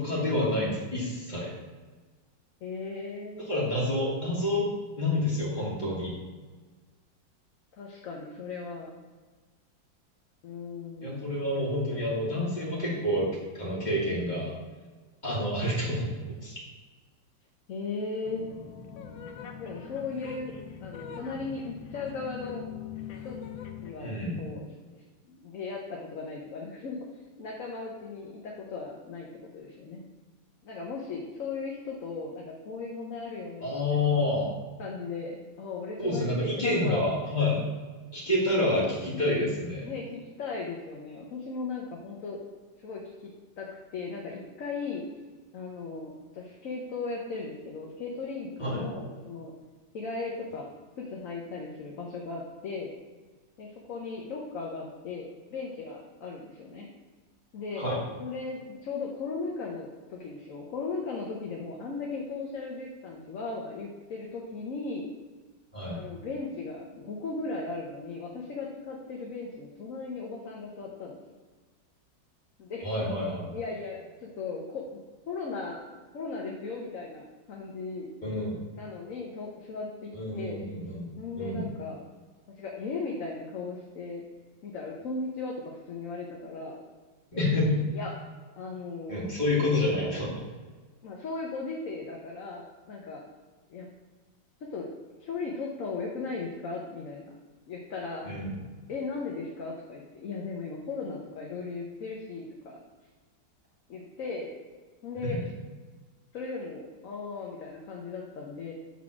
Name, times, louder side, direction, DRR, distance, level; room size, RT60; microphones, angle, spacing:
voice 1, 0.0-1.5 3.4-4.6 5.0-6.2 11.0-14.5 15.2-16.6 24.0-24.4 33.6-34.5 36.0-37.7 38.1-39.9 48.6-48.8 57.8-58.0 65.7-66.1 72.8-73.5 78.2-78.6 80.1-81.1 81.3-81.7 87.3-87.8 89.1-90.3 98.2-98.5 105.2-105.4, left 1 dB, 25° left, -6 dB, 2.2 m, -28 dB
voice 2, 2.6-3.5 7.8-8.9 10.4-11.3 17.7-18.5 19.6-20.5 20.8-22.6 23.2-23.4 23.8-24.7 24.9-27.1 27.4-30.0 30.6-34.0 34.8-37.1 39.8-42.4 42.8-43.3 43.6-45.0 45.5-49.5 49.9-50.7 51.0-52.9 53.6-56.9 57.5-57.9 58.2-65.1 65.9-71.2 72.6-72.9 73.5-75.0 75.2-75.8 76.1-78.1 78.7-80.7 81.2-82.0 82.6-84.2 84.6-86.8 87.9-88.1 88.6-89.2 89.9-90.2 91.0-93.2 93.7-93.9 94.6-94.9 95.2-97.3 97.7-98.3 98.9-102.8 103.9-104.5 105.0-105.4 106.3-108.7, left 4 dB, 55° left, -1 dB, 1.1 m, -37 dB
in one moment, 18.2-23.9, left 8 dB, 80° left, 1.5 m, -42 dB
7.2 x 4.0 x 4.8 m, 1.4 s
omnidirectional pair, 2.0 m